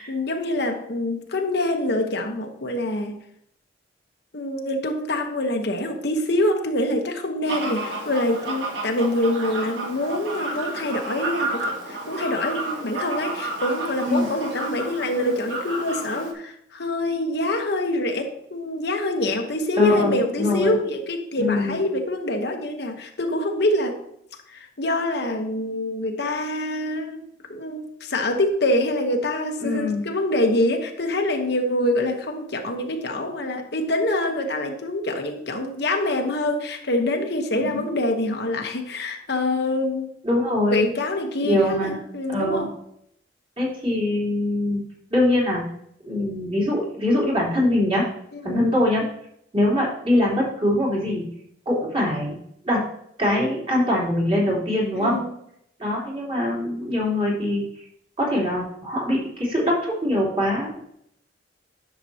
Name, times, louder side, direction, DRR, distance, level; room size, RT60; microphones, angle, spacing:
voice 1, 0.1-3.2 4.3-24.0 24.5-27.2 27.5-40.1 40.7-42.7 48.3-48.6 54.9-55.3, left 1 dB, 60° left, 4 dB, 1.0 m, -25 dB
Fowl, 7.5-16.3, right 2 dB, 70° right, 1.9 m, -31 dB
voice 2, 19.8-20.8 21.4-21.8 29.6-30.0 37.5-37.8 40.2-40.8 41.5-42.0 42.3-42.7 43.6-44.8 45.1-45.6 46.0-48.1 48.4-49.1 49.5-51.2 51.7-52.4 52.6-52.8 53.2-55.2 55.8-57.6 58.2-60.9, left 1 dB, 30° right, -4 dB, 3.4 m, -23 dB
11.0 x 6.8 x 2.8 m, 0.72 s
head